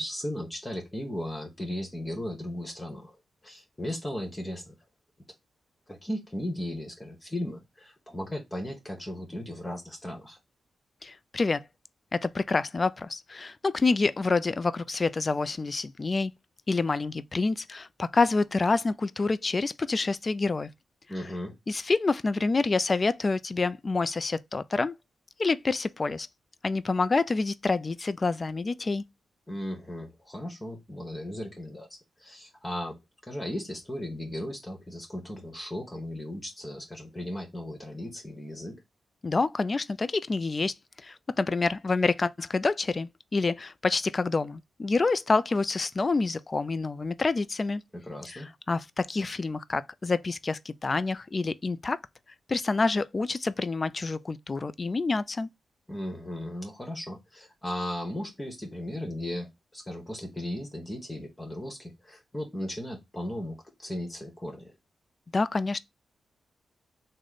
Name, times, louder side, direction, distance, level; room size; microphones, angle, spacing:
voice 1, 0.0-3.2 3.4-4.7 5.9-10.4 21.1-21.5 29.5-31.9 32.2-33.0 33.3-38.7 47.9-48.5 55.9-64.7, left 1 dB, 20° left, 1.1 m, -36 dB
voice 2, 11.0-11.6 12.1-16.3 16.7-20.7 21.7-25.0 25.4-26.3 26.6-29.0 39.2-40.7 41.0-47.8 48.2-52.0 52.5-55.5 65.3-65.8, left 3 dB, 40° left, 0.3 m, -27 dB
3.1 x 2.1 x 3.8 m
supercardioid pair, 45°, 0 cm